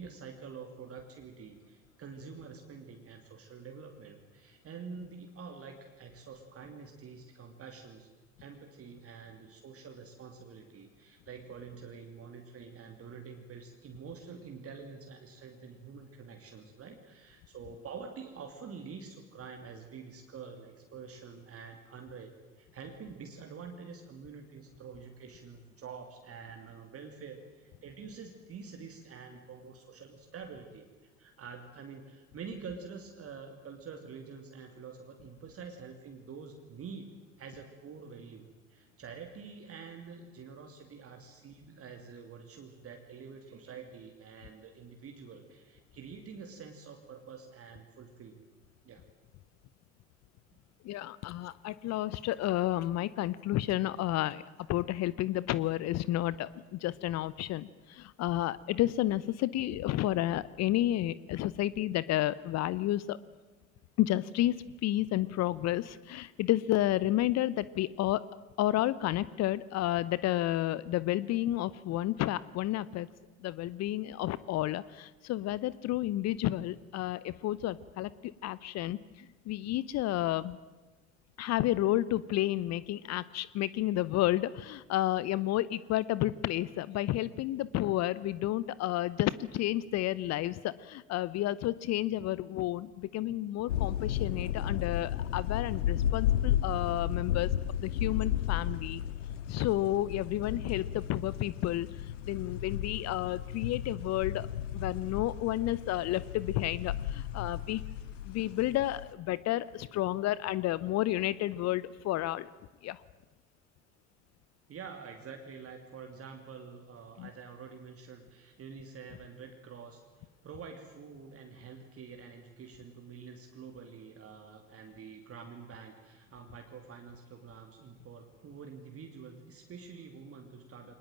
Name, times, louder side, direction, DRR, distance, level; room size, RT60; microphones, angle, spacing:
voice 1, 0.0-8.1 8.4-37.1 37.4-48.5 48.8-49.0 114.7-131.0, right 5 dB, 40° right, 4 dB, 2.8 m, -47 dB
voice 2, 50.8-54.4 54.7-63.2 64.0-68.2 68.6-73.1 73.4-80.6 81.4-97.5 97.8-99.0 99.5-104.5 104.7-107.8 108.2-112.5 112.8-113.0 117.2-117.3, left 14 dB, 45° left, 19 dB, 0.8 m, -31 dB
sound 1, 93.7-109.1, left 10 dB, 80° left, 0.8 m, -34 dB
22.5 x 20.0 x 9.0 m, 1.2 s
figure-of-eight pair, 65°, 36 cm